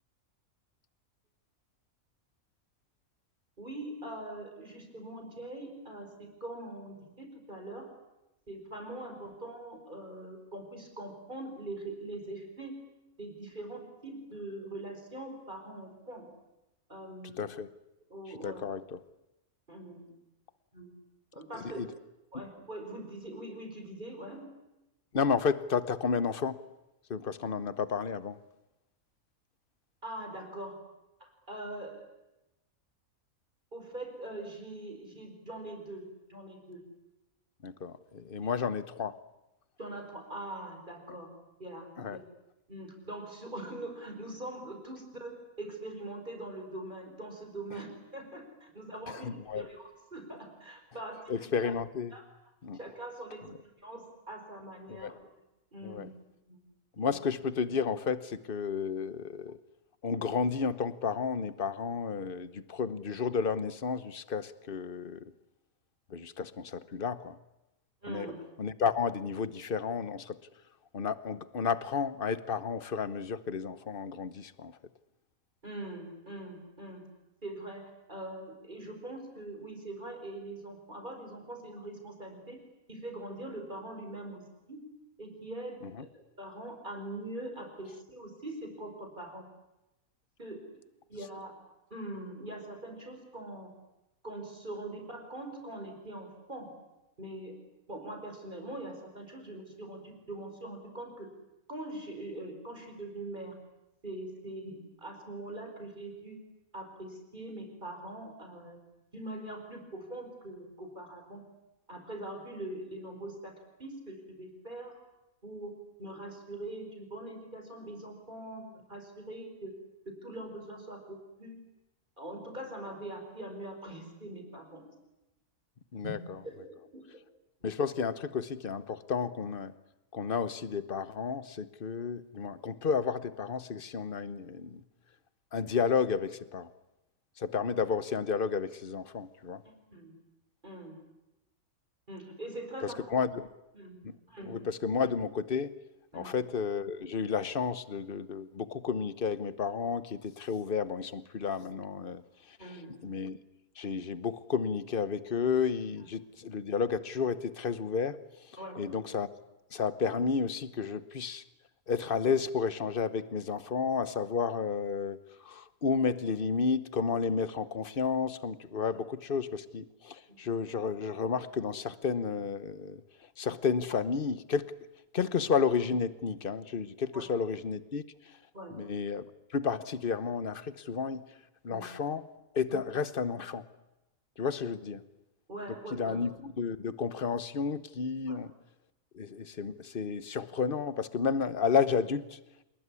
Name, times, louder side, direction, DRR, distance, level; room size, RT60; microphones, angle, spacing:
voice 1, 3.6-7.9 8.5-12.8 13.2-16.3 16.9-17.4 18.1-18.7 19.7-20.1 20.7-20.9 21.3-21.8 22.3-24.4 30.0-30.8 31.2-32.0 33.7-36.8 38.4-38.5 39.8-41.3 41.6-42.2 42.7-51.5 52.1-52.2 52.7-55.1 55.7-56.1 56.4-56.6 57.0-57.2 68.0-68.3 75.6-77.1 77.4-82.6 82.9-84.8 85.2-86.1 86.4-89.5 90.4-90.6 91.1-91.5 91.9-93.7 94.2-96.7 97.2-97.6 97.9-101.3 101.7-103.5 104.0-106.4 106.7-108.8 109.1-111.4 111.9-113.5 113.8-115.0 115.4-119.7 120.0-121.6 122.2-124.9 126.0-126.1 126.4-127.0 139.6-140.1 140.6-141.0 142.1-143.3 143.7-144.0 144.3-144.6 146.1-146.4 152.6-153.0 156.0-156.1 158.6-158.8 170.3-170.5 175.2-175.4 177.1-177.3 178.5-178.8 181.7-181.9 182.7-182.8 185.5-186.2 188.3-188.4, right 1 dB, 35° right, 4 dB, 5.1 m, -43 dB
voice 2, 17.2-17.7 18.4-19.0 21.8-21.9 22.3-22.4 25.1-26.6 27.1-28.4 37.6-39.2 42.0-42.2 49.1-49.7 51.3-52.1 52.6-52.8 54.9-55.1 55.8-56.1 57.0-59.6 60.0-65.2 66.1-67.4 68.1-68.3 68.6-70.4 70.9-74.7 85.8-86.0 125.9-126.2 127.6-129.7 130.1-134.8 135.5-136.7 137.4-139.6 142.8-143.5 144.5-145.7 146.1-152.2 152.5-152.6 153.0-153.4 153.8-158.2 158.8-159.3 159.7-161.4 161.9-165.2 165.4-173.0 173.4-174.7 175.1-178.0 178.7-179.2 179.5-181.3 181.6-182.2 182.5-183.6 184.4-185.0 185.9-188.5 189.1-192.4, left 6 dB, 40° left, 14 dB, 1.2 m, -32 dB
27.5 x 21.0 x 9.8 m, 0.95 s
omnidirectional pair, 1.5 m